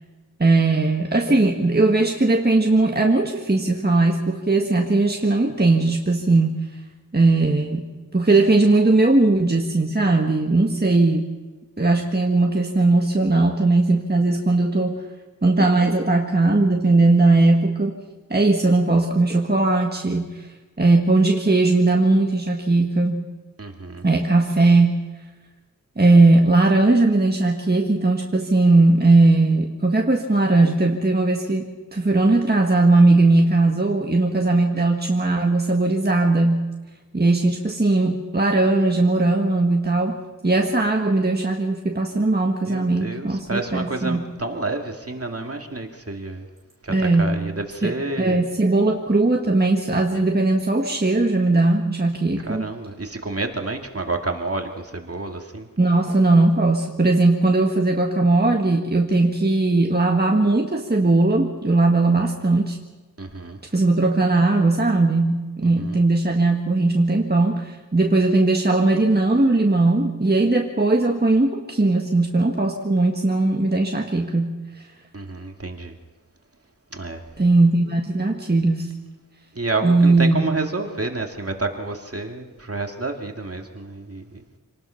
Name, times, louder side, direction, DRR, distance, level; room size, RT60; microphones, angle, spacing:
voice 1, 0.4-6.6 7.1-11.3 11.8-15.0 15.4-17.9 18.3-20.4 20.8-23.3 24.0-25.0 26.0-36.7 37.1-40.2 40.4-44.2 46.9-47.4 47.8-52.7 55.8-62.8 63.7-74.6 77.4-78.9 79.8-80.7, right 2 dB, 30° right, 2 dB, 1.6 m, -19 dB
voice 2, 23.6-24.1 42.7-46.4 46.8-48.4 52.5-55.7 63.2-63.6 65.6-66.0 75.1-75.9 76.9-77.2 79.5-84.4, right 3 dB, 45° right, 4 dB, 2.3 m, -29 dB
26.5 x 19.0 x 5.8 m, 1.3 s
wide cardioid pair, 60°, 32 cm